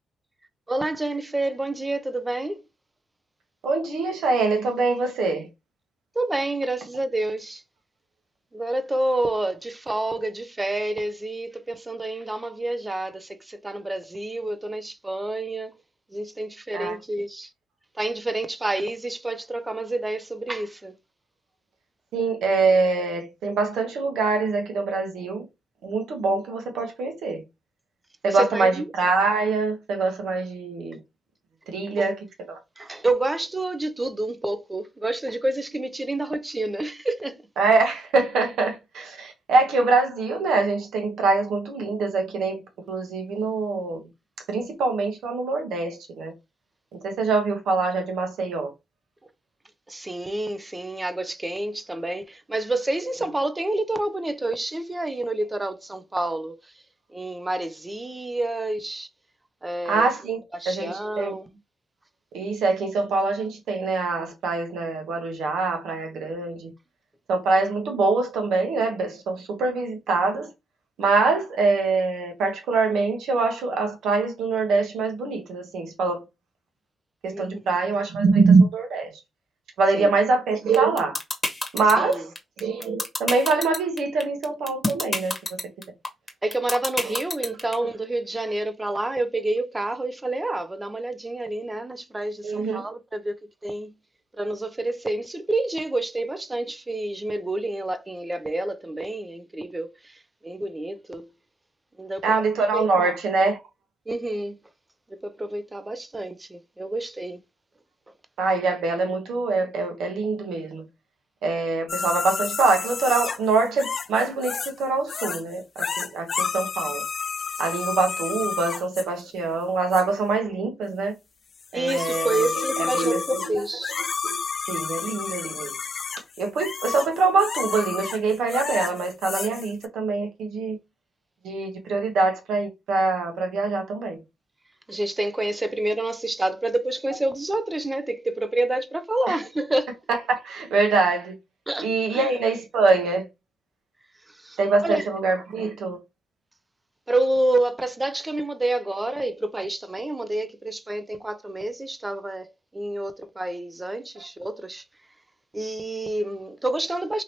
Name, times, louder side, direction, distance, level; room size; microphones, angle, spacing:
voice 1, 0.7-2.6 6.1-7.6 8.5-15.7 16.1-17.5 17.9-21.0 28.3-28.9 31.9-32.1 32.8-37.5 49.9-56.7 57.1-59.1 59.6-60.1 60.5-61.6 77.3-77.6 79.9-80.1 82.0-82.3 86.4-93.9 94.4-101.3 102.0-102.4 102.7-103.1 104.1-104.6 105.1-107.4 121.7-123.9 134.9-140.0 141.7-142.3 144.3-145.1 147.1-154.8 155.5-157.2, right 2 dB, 20° right, 0.5 m, -28 dB
voice 2, 3.6-5.5 16.7-17.0 22.1-25.4 25.8-27.4 28.2-31.0 31.7-32.2 32.5-32.6 37.6-44.0 44.5-46.3 47.0-48.7 59.9-60.4 60.7-61.3 62.3-66.7 67.3-70.5 71.0-76.2 77.2-79.1 79.8-81.2 81.7-82.3 82.6-85.3 92.4-92.8 102.2-103.6 108.4-110.8 111.4-117.0 117.6-121.1 121.7-123.5 124.3-124.4 124.7-125.8 126.4-130.8 131.4-134.2 139.3-139.4 140.1-141.3 141.8-143.2 144.6-146.0, right 3 dB, 80° right, 0.9 m, -24 dB
sound 1, 80.7-87.7, left 2 dB, 25° left, 1.0 m, -26 dB
sound 2, 111.9-114.8 115.1-115.4 115.8-119.1 119.9-120.0 121.6-129.9, left 5 dB, 55° left, 0.3 m, -30 dB
2.9 x 2.7 x 2.9 m
supercardioid pair, 55°, 0 cm